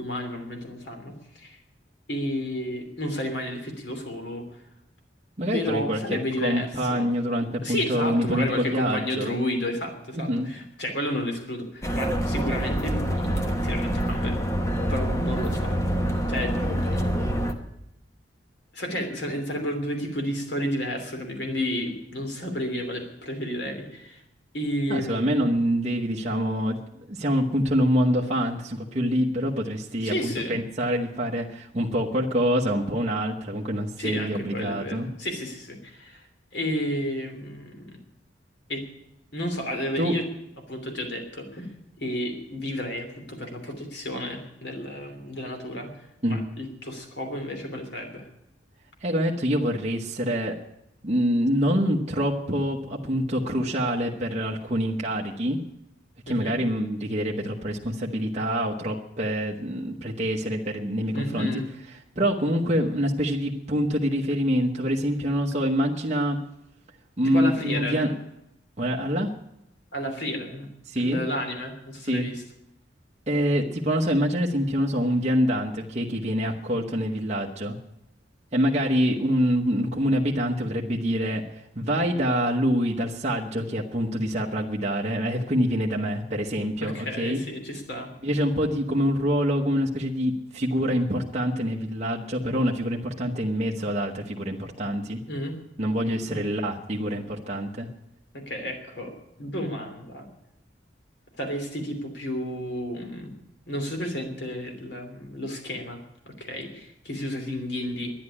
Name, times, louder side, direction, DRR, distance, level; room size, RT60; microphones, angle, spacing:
voice 1, 0.0-1.6 2.1-4.6 5.5-7.1 7.6-14.4 14.9-15.7 16.3-17.1 18.7-24.2 24.5-25.5 30.0-30.6 34.0-36.3 36.5-38.0 38.7-38.9 39.3-40.3 40.7-41.7 42.0-48.3 56.3-56.6 61.1-61.6 67.2-68.2 69.9-70.7 71.0-72.4 86.8-88.1 95.3-95.6 96.3-96.4 98.3-99.1 99.4-100.3 101.4-103.3 103.7-106.0 106.2-108.1, left 1 dB, 70° left, 4 dB, 2.9 m, -32 dB
voice 2, 5.4-6.0 6.4-9.3 10.1-10.5 24.9-26.8 27.1-35.1 40.0-40.1 46.2-46.4 49.0-50.5 51.0-55.6 56.3-61.5 62.2-66.4 67.2-68.1 68.8-69.3 70.9-71.2 72.1-72.3 73.3-77.8 78.5-87.4 88.2-95.2 95.8-97.9, equal, 40° right, -2 dB, 1.1 m, -25 dB
sound 1, 11.8-17.5, equal, 15° left, 1.1 m, -26 dB
12.0 x 9.8 x 9.8 m, 0.84 s
head